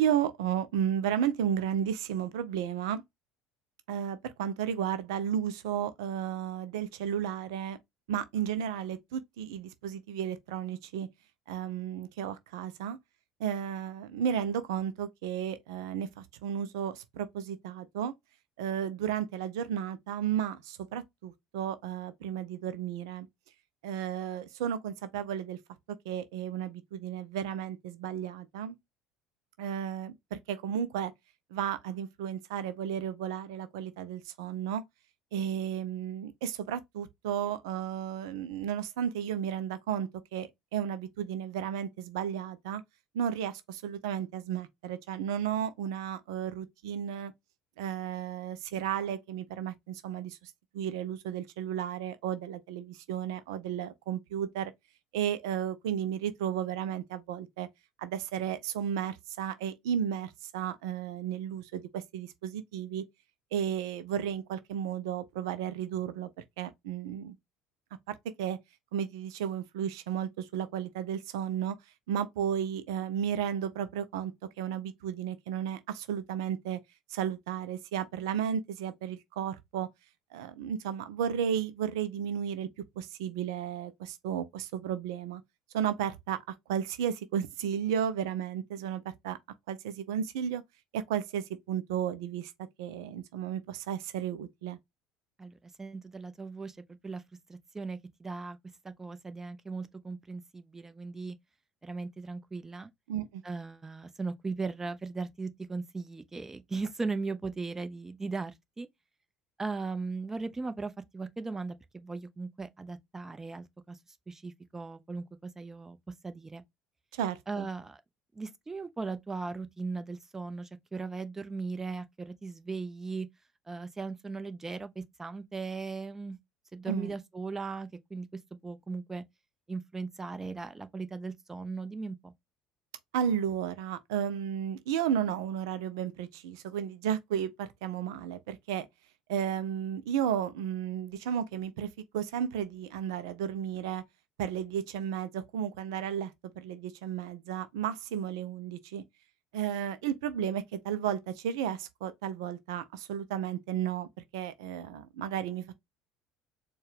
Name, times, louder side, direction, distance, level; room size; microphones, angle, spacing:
voice 1, 0.0-3.0 3.9-7.8 8.1-11.1 11.5-13.0 13.4-18.1 18.6-23.3 23.8-25.6 26.1-28.7 29.6-31.1 31.5-34.8 35.3-42.8 43.1-47.3 47.8-54.7 55.1-57.7 58.0-63.0 63.5-66.3 66.6-67.4 68.1-68.6 68.9-71.8 72.1-74.3 74.6-76.8 77.1-79.9 80.3-82.7 83.0-85.4 85.7-89.4 89.7-90.6 90.9-92.5 92.8-94.8 103.1-103.4 117.1-117.7 126.9-127.1 133.1-138.9 139.3-144.0 144.4-149.0 149.5-154.1 154.3-155.7, right 9 dB, 65° right, 0.4 m, -33 dB
voice 2, 95.4-96.8 97.0-97.2 97.5-98.6 98.8-101.4 101.8-102.9 103.4-108.9 109.6-114.0 114.3-116.0 116.2-116.6 117.5-118.0 118.3-123.3 123.7-126.4 126.7-128.3 128.6-129.2 129.7-132.3, right 4 dB, 15° right, 0.6 m, -38 dB
4.4 x 2.2 x 3.2 m
figure-of-eight pair, 60°, 2 cm